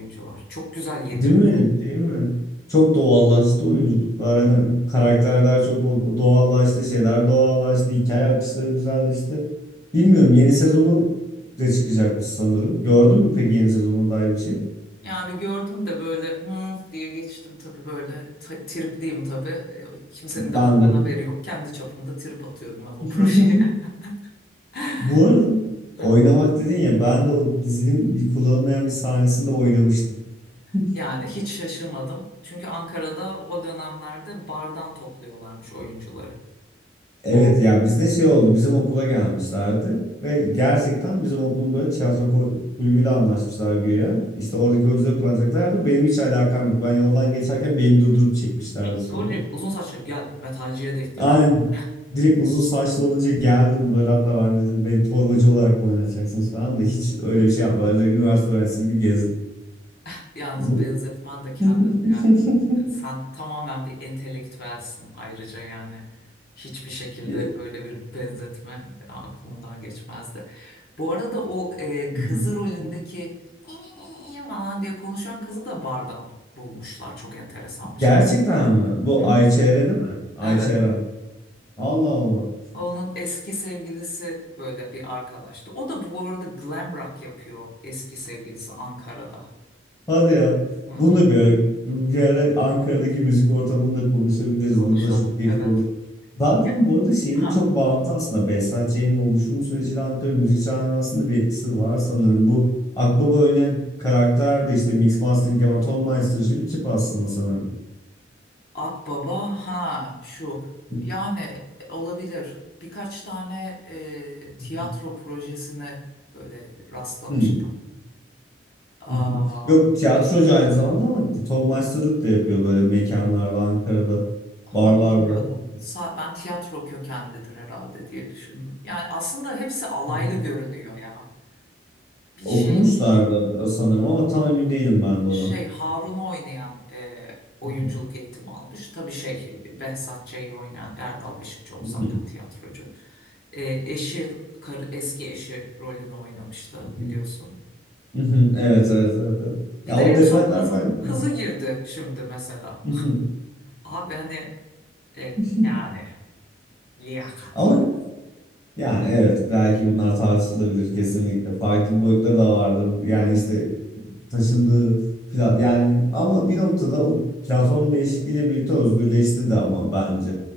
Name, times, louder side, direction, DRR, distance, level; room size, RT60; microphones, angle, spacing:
voice 1, 0.0-1.4 15.0-24.2 24.7-25.2 26.0-26.2 30.9-36.4 37.3-37.5 49.1-51.3 51.7-51.8 60.0-62.2 63.0-66.0 66.6-73.3 73.6-78.1 79.2-79.5 80.4-80.7 82.7-89.5 90.9-91.2 94.7-95.7 96.6-96.7 97.3-97.6 108.7-110.7 111.0-111.6 111.9-116.0 116.3-117.8 119.0-119.8 124.8-131.2 132.4-132.8 135.3-137.4 137.6-142.0 142.3-147.5 149.8-153.1 153.8-154.5 155.1-155.3 155.6-156.1 157.0-157.5, equal, 55° left, -3 dB, 0.9 m, -32 dB
voice 2, 1.1-2.3 2.7-9.4 9.9-11.1 11.6-14.6 20.4-21.1 23.0-23.7 25.0-25.6 26.0-30.0 30.7-30.9 37.2-49.4 51.2-51.7 52.1-59.3 60.6-60.9 61.6-63.0 67.2-67.4 72.1-72.4 72.8-72.9 78.0-81.0 81.8-82.5 90.1-90.6 91.0-95.8 96.4-102.7 103.0-107.6 110.9-111.0 117.3-117.6 119.1-119.4 119.7-124.2 124.7-125.4 130.2-130.3 132.4-135.5 141.8-142.1 147.0-147.1 148.1-149.5 149.9-151.2 152.8-153.2 155.4-155.7 157.6-157.9 158.8-163.7 164.3-165.0 165.3-170.3, equal, 20° left, -4 dB, 0.8 m, -19 dB
4.1 x 2.1 x 3.7 m, 1.1 s
head